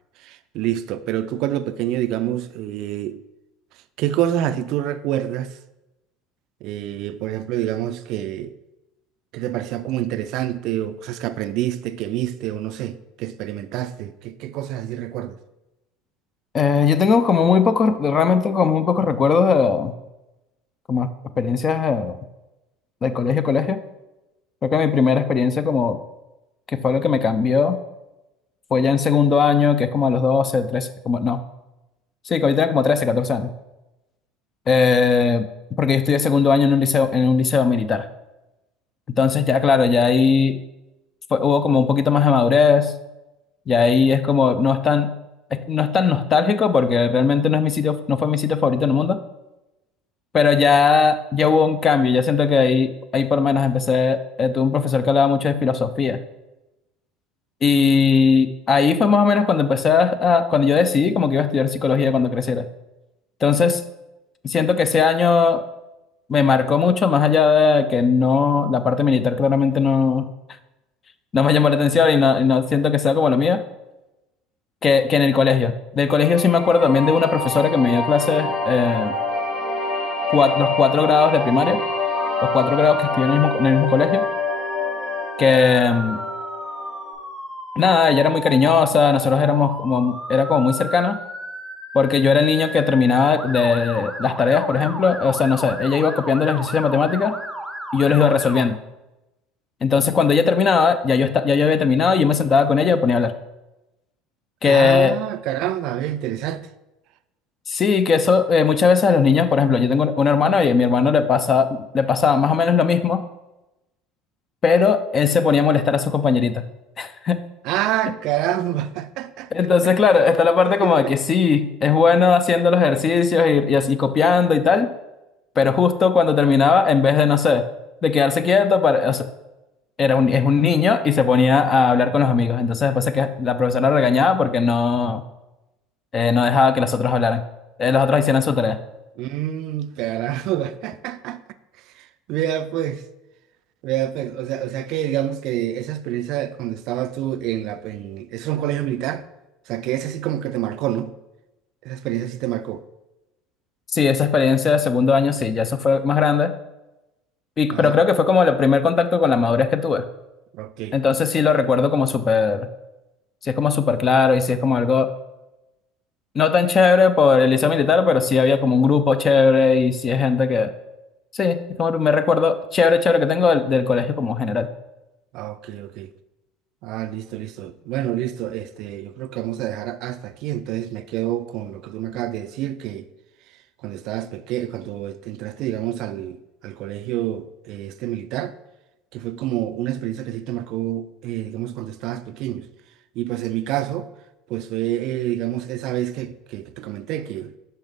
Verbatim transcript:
Listo, pero tú cuando pequeño, digamos, eh, ¿qué cosas así tú recuerdas? Eh, por ejemplo, digamos que, que te parecía como interesante o cosas que aprendiste, que viste o no sé, que experimentaste. ¿Qué, qué cosas así recuerdas? Eh, yo tengo como muy pocos, realmente como muy pocos recuerdos de, como experiencias eh, del colegio, colegio. Creo que mi primera experiencia como que fue lo que me cambió fue ya en segundo año, que es como a los doce trece como no. Sí, que ahorita tenía como trece catorce años. Eh, porque yo estudié segundo año en un liceo, en un liceo militar. Entonces ya claro, ya ahí fue- hubo como un poquito más de madurez, y ahí es como, no es tan, es- no es tan nostálgico porque realmente no es mi sitio, no fue mi sitio favorito en el mundo, pero ya, ya hubo un cambio, ya siento que ahí, ahí por lo menos empecé, eh, tuve un profesor que hablaba mucho de filosofía, y ahí fue más o menos cuando empecé a, a- cuando yo decidí como que iba a estudiar psicología cuando creciera. Entonces, siento que ese año me marcó mucho, más allá de que no, la parte militar claramente no no me llamó la atención y no, y no siento que sea como lo mío, que, que en el colegio. Del colegio sí me acuerdo también de una profesora que me dio clases eh, cua- los cuatro grados de primaria, los cuatro grados que estudié en el mismo, en el mismo colegio, que mm, nada, ella era muy cariñosa, nosotros éramos como, era como muy cercana, porque yo era el niño que terminaba de las tareas, por ejemplo, o sea, no sé, ella iba copiando los ejercicios de matemáticas y yo los iba resolviendo. Entonces, cuando ella terminaba, ya yo, esta- ya yo había terminado y yo me sentaba con ella y me ponía a hablar. Que Ah, caramba, ve, interesante. sí, que eso eh, muchas veces a los niños, por ejemplo, yo tengo un hermano y a mi hermano le pasa, le pasaba más o menos lo mismo, pero él se ponía a molestar a su compañerita. Ah, caramba. Entonces, claro, está la parte como de que sí, es bueno haciendo los ejercicios y, y así copiando y tal, pero justo cuando terminaba, en vez de, no sé, de quedarse quieto, para, o sea, era un, es un niño y se ponía a hablar con los amigos. Entonces después se que la profesora lo regañaba porque no, eh, no dejaba que los otros hablaran, eh, los otros hicieran su tarea. Mm, caramba. Vea pues, vea pues, o sea, o sea que digamos que esa experiencia cuando estabas tú en la, en, eso es un colegio militar, o sea que ese sí como que te marcó, ¿no? Esa experiencia sí te marcó. Sí, esa experiencia de segundo año, sí, ya eso fue más grande. Y, pero creo que fue como el primer contacto con la madurez que tuve. Ok. Entonces sí lo recuerdo como súper, sí es como súper claro y sí es como algo no tan chévere por el liceo militar, pero sí había como un grupo chévere y sí hay gente que, sí, es como me recuerdo chévere, chévere que tengo del, del colegio como general. Ah, ok, ok. Ah, listo, listo. Bueno, listo. Este, yo creo que vamos a dejar hasta aquí. Entonces me quedo con lo que tú me acabas de decir, que cuando estabas pequeño, cuando este, entraste, digamos, al, al colegio eh, este militar, que fue como una experiencia que sí te marcó, eh, digamos, cuando estabas pequeños. Y pues en mi caso, pues fue, eh, digamos, esa vez que, que, que te comenté, que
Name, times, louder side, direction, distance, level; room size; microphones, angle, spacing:
voice 1, 0.2-3.2 4.0-5.6 6.6-8.5 9.3-15.4 104.6-106.7 117.6-119.5 119.8-119.9 120.8-121.1 139.2-141.4 142.0-143.0 143.8-149.2 149.7-151.1 151.8-152.8 157.7-158.0 160.5-161.0 175.3-176.1 176.8-183.1 183.8-188.5 189.1-192.7 193.2-194.1 194.5-197.5, right 12 dB, 65° right, 0.3 m, -27 dB
voice 2, 16.5-19.9 20.9-21.1 21.4-22.2 23.0-23.8 24.6-26.0 26.7-27.8 28.7-31.4 32.3-33.5 34.7-35.5 35.8-38.1 39.1-40.6 41.3-42.9 43.7-45.1 45.5-49.2 50.3-56.2 57.6-62.7 63.4-63.8 64.4-65.6 66.3-70.3 71.3-73.6 74.8-79.2 80.3-81.8 82.4-84.3 85.4-86.2 87.8-91.2 91.9-97.4 97.9-98.8 99.8-103.3 104.6-105.2 107.7-113.2 114.6-116.6 117.0-117.4 119.5-124.9 125.6-127.6 128.0-129.3 130.0-135.2 136.1-137.4 137.8-138.8 153.9-156.5 157.6-160.0 160.9-162.7 163.4-165.1 166.4-170.7 171.3-174.7, left 5 dB, 35° left, 0.5 m, -18 dB
sound 1, 76.1-87.1, left 3 dB, 80° left, 2.3 m, -26 dB
Motor vehicle (road) / Siren, 81.3-98.6, right 1 dB, ahead, 0.7 m, -33 dB
5.5 x 5.4 x 3.5 m
supercardioid pair, 100°, 0 cm